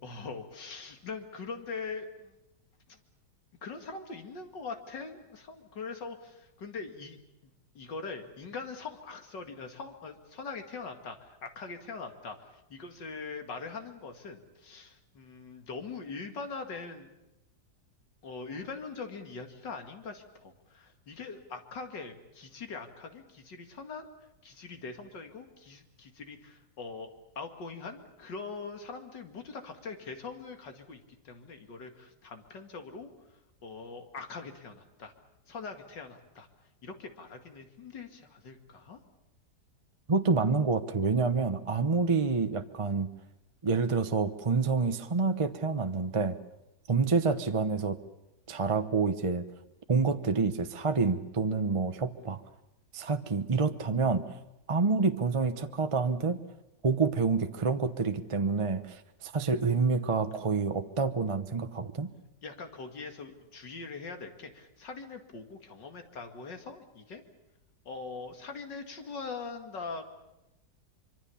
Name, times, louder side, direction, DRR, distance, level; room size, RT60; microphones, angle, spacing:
voice 1, 0.0-2.4 2.9-3.0 3.6-7.2 7.4-17.1 18.2-24.1 24.4-27.1 27.4-35.1 35.5-36.5 36.8-39.0 52.2-52.3 62.4-67.2 67.8-70.0, left 4 dB, 80° left, 6 dB, 2.8 m, -42 dB
voice 2, 40.1-43.1 43.6-46.4 46.9-48.0 48.5-49.4 49.9-52.4 52.9-54.3 54.7-56.4 56.8-62.1, right 4 dB, 30° right, 9 dB, 0.6 m, -28 dB
25.0 x 24.0 x 7.1 m, 0.91 s
omnidirectional pair, 1.9 m